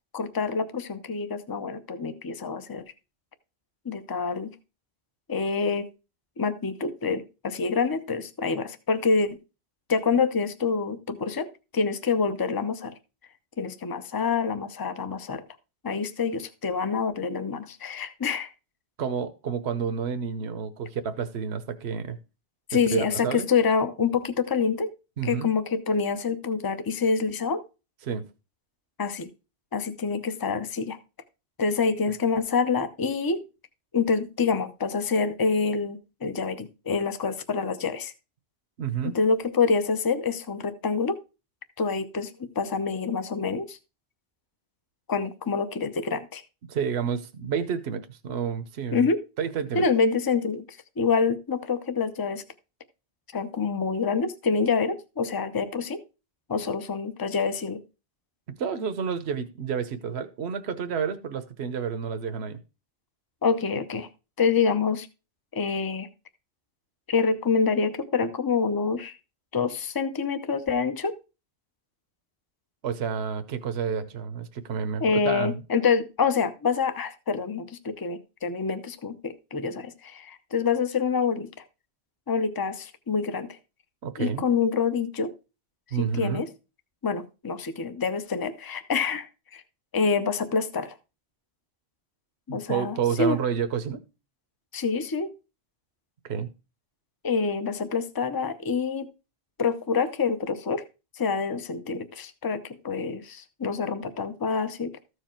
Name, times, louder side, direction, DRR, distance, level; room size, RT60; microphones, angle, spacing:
voice 1, 0.1-2.8 3.8-4.5 5.3-5.9 6.4-9.4 9.9-12.9 13.6-15.4 15.8-18.5 22.7-24.9 25.2-27.6 29.0-29.3 29.7-31.0 31.6-33.4 33.9-38.1 39.0-41.2 41.8-43.8 45.1-46.4 48.9-49.2 49.7-50.6 51.0-52.4 53.3-56.0 56.5-57.8 63.4-64.1 64.4-65.1 65.5-66.1 67.1-69.2 69.5-71.1 75.0-81.5 82.3-83.6 84.2-85.3 85.9-86.5 87.0-89.6 89.9-91.0 92.5-93.4 94.7-95.3 97.2-99.1 99.6-100.8 101.2-104.9, left 5 dB, 25° left, 11 dB, 0.7 m, -26 dB
voice 2, 19.0-22.2 22.7-23.5 25.2-25.5 28.0-28.3 38.8-39.2 46.7-49.0 49.4-49.8 58.6-62.6 72.8-75.5 84.0-84.4 85.9-86.4 92.5-94.0 96.3-96.5, right 7 dB, 70° right, 10 dB, 1.1 m, -30 dB
14.0 x 4.9 x 4.4 m, 0.29 s
omnidirectional pair, 1.1 m